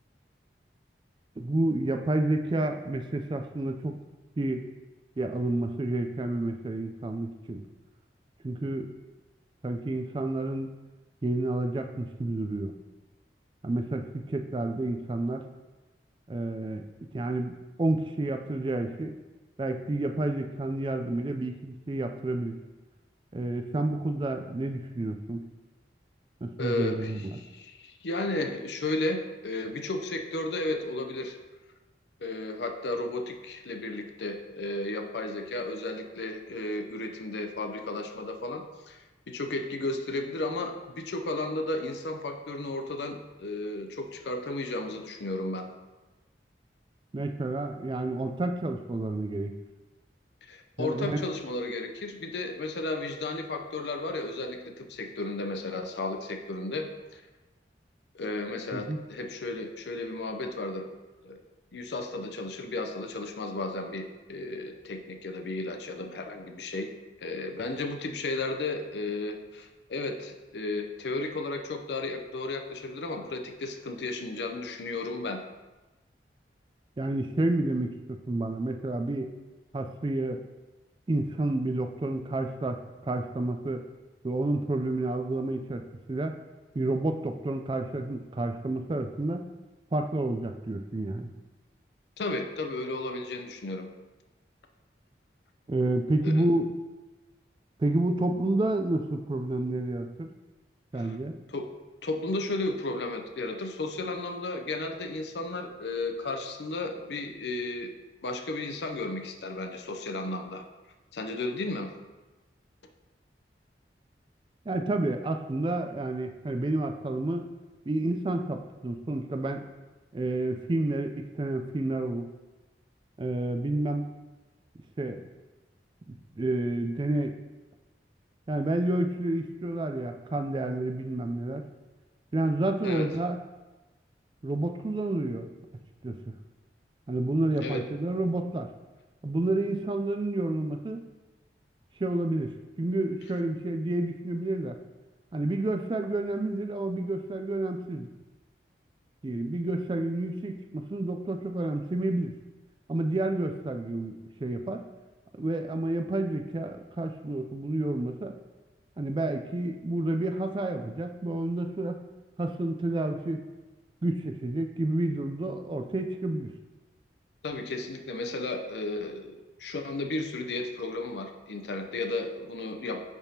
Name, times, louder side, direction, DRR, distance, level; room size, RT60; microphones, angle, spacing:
voice 1, 1.4-4.0 4.4-4.7 5.2-7.6 8.4-8.9 9.6-10.7 11.2-12.7 13.6-15.4 16.3-16.8 17.1-19.2 19.6-22.6 23.3-25.4 26.4-27.4 47.1-49.6 50.8-51.2 58.7-59.0 77.0-79.3 79.7-80.4 81.1-83.8 84.2-86.4 86.7-89.5 89.9-91.3 95.7-96.6 97.8-100.3 100.9-101.3 114.7-117.5 117.9-119.6 120.1-122.3 123.2-124.1 125.0-125.2 126.1-127.4 128.5-131.6 132.3-133.4 134.4-135.5 136.0-136.3 137.1-138.7 139.2-141.0 142.0-144.8 145.3-148.1 149.2-152.3 152.9-154.8 155.4-158.4 159.0-162.0 162.4-163.4 164.0-166.5, right 2 dB, 25° right, 6 dB, 0.3 m, -30 dB
voice 2, 26.6-31.4 32.2-39.0 39.3-45.7 50.5-57.2 58.1-60.9 61.2-61.4 61.7-66.9 67.2-75.4 92.2-93.9 96.2-96.3 100.9-101.1 101.5-101.7 102.0-107.9 108.2-110.6 111.1-111.9 132.8-133.1 137.6-137.8 167.4-173.0, left 2 dB, 80° left, 5 dB, 0.6 m, -34 dB
10.5 x 3.6 x 2.8 m, 1.1 s
head